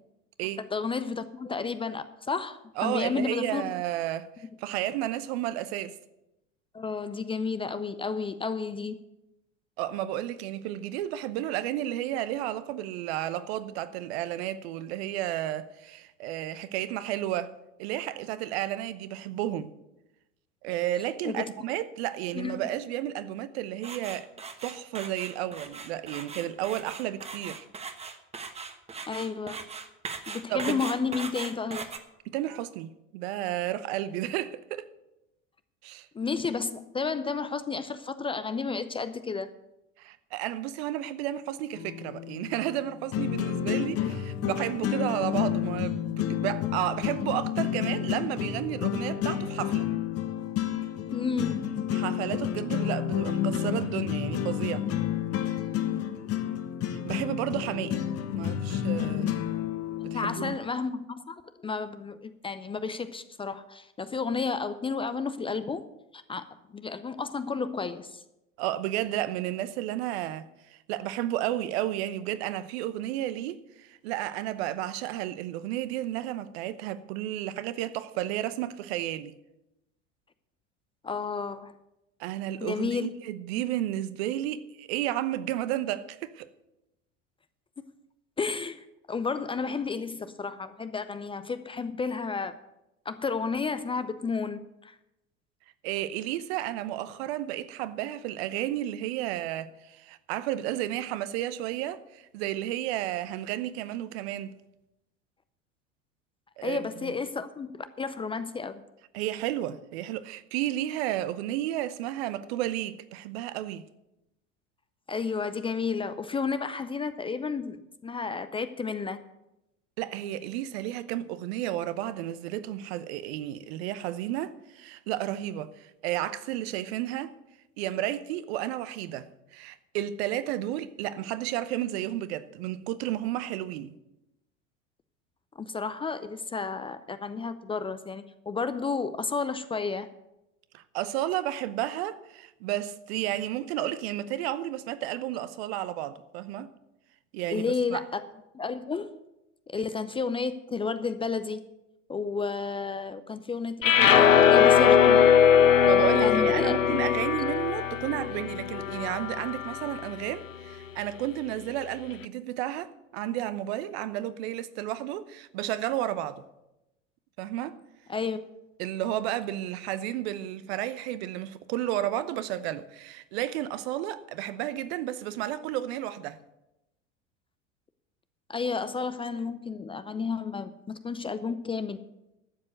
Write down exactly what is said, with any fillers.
ايه؟ كانت أغنية فودافون تقريبا، صح؟ كان اه، اللي بيعمل هي لفودافون. في حياتنا ناس هم الاساس. اه دي جميلة أوي أوي أوي دي. اه، ما بقولك يعني في الجديد بحب له الاغاني اللي هي ليها علاقه بالعلاقات بتاعت الاعلانات، واللي هي آه، حكايتنا حلوه، اللي هي حق- بتاعت الاعلانات دي بحبهم. آه، لكن وبت... البومات لا، يعني ما مم. بقاش بيعمل البومات اللي هي تحفه زي الاول، لا يعني كان الاول احلى بكتير. أيوة. طب بتحبي بت... مغني مين تاني طيب؟ تامر حسني ده روح قلبي ده. ماشي، بس تقريبا تامر حسني آخر فترة أغانيه ما بقتش قد كده. انا بصي، هو انا بحب تامر حسني كفكره بقى يعني. انا تامر حسني بالنسبه لي بحبه كده على بعضه، ما ب- آه، بحبه اكتر كمان لما بيغني الاغنيه بتاعته في حفله. مم. حفلاته بجد لا بتبقى مكسره الدنيا يعني، فظيع. بحب برضو حماقي، ما اعرفش آه، بتحبيه؟ عسل مهما حصل ما ب... يعني ما بيخيبش بصراحة. لو في أغنية أو اتنين وقع منه في الألبوم، ع- بيبقى الألبوم أصلا كله كويس. اه بجد، لا من الناس اللي انا لا بحبه قوي قوي يعني، بجد انا في اغنيه ليه لا انا ب- بعشقها، ال- الاغنيه دي النغمه بتاعتها بكل حاجه فيها تحفه، اللي هي رسمك في خيالي. اه انا جميل. الاغنيه دي بالنسبه لي ايه يا عم الجمدان ده. وبرضه أنا بحب إليسا بصراحة، بحب أغانيها، في بحب لها أكتر أغنية اسمها بتمون. إيه اليسا، انا مؤخرا بقيت حباها في الاغاني اللي هي عارفه اللي بتقال زي ان هي حماسيه شويه، زي اللي هي هنغني كمان وكمان. أيوة، بس هي إليسا أصلا بتبقى حلوة في الرومانسي أوي. هي حلوة، هي حلوة. في ليها أغنية اسمها مكتوبة ليك، بحبها قوي. أيوة دي جميلة. وفي أغنية بقى حزينة تقريبا اسمها تعبت منك. لا هي إليسا ليها كام أغنية ورا بعض نزلتهم حز... يعني اللي هي حزينة، لا رهيبة. آه، عكس اللي شايفينها، يا مرايتي، وأنا وحيدة. التلاتة دول لا محدش يعرف يعمل زيهم بجد من كتر ما هم حلوين. بصراحة لسه أغانيها تدرس يعني، وبرضو أصالة شوية. أصالة بحبها، بس يعني ممكن أقولك يعني متهيألي عمري ما سمعت ألبوم لأصالة على بعضه، فاهمة؟ يعني ليه بسمع. لأ؟ الألبوم اللي كان فيه أغنية الورد البلدي و... وكان فيه أغنية إيه تاني جابوا سيرته. ما بقولك كان يعني في انا ممكن ألبوم. اغاني منه تكون عجباني، لكن يعني عند عندك مثلا انغام، انا كنت منزله الالبوم الجديد بتاعها عندي على الموبايل، عامله له بلاي ليست لوحده بشغله ورا بعضه، فاهمه؟ أيوة. اللي هو بقى بالحزين بالفرايحي باللي مش كله ورا بعضه بشغله. لكن اصاله بحبها جدا، بس بسمع لها كل اغنيه لوحدها. أيوة أصالة فعلا ممكن أغانيها ما, ما تكونش ألبوم كامل.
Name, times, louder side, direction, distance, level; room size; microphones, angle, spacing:
voice 1, 0.7-3.6 6.7-9.0 21.2-21.4 22.3-22.6 29.1-29.6 30.3-31.8 36.1-39.5 51.1-51.7 60.0-65.8 66.1-66.5 66.7-68.2 81.0-81.7 82.6-83.1 88.4-92.6 93.1-95.0 106.6-108.8 115.1-117.8 118.0-119.2 135.6-140.1 147.5-148.2 148.5-149.1 149.7-151.6 152.1-155.3 156.2-157.0 168.1-168.4 178.5-182.1, left 5 dB, 15° left, 0.6 m, -32 dB
voice 2, 2.8-6.0 9.8-17.5 17.8-19.7 20.6-24.3 24.6-27.7 30.5-30.8 32.3-34.9 35.8-36.1 40.0-49.9 51.9-54.9 56.9-58.1 58.3-59.3 60.0-60.6 68.6-79.3 82.2-86.5 95.8-104.6 106.6-107.1 109.1-113.8 120.0-127.3 127.8-133.9 140.7-146.7 147.3-147.6 147.9-148.0 155.9-166.4 167.4-167.8 168.8-176.4, right 13 dB, 55° right, 0.9 m, -32 dB
sound 1, 23.8-32.0, right 5 dB, 15° right, 1.1 m, -39 dB
sound 2, 41.8-60.6, left 10 dB, 40° left, 1.2 m, -30 dB
sound 3, 153.8-160.1, left 8 dB, 85° left, 0.5 m, -20 dB
12.5 x 7.5 x 7.9 m
figure-of-eight pair, 75°, 38 cm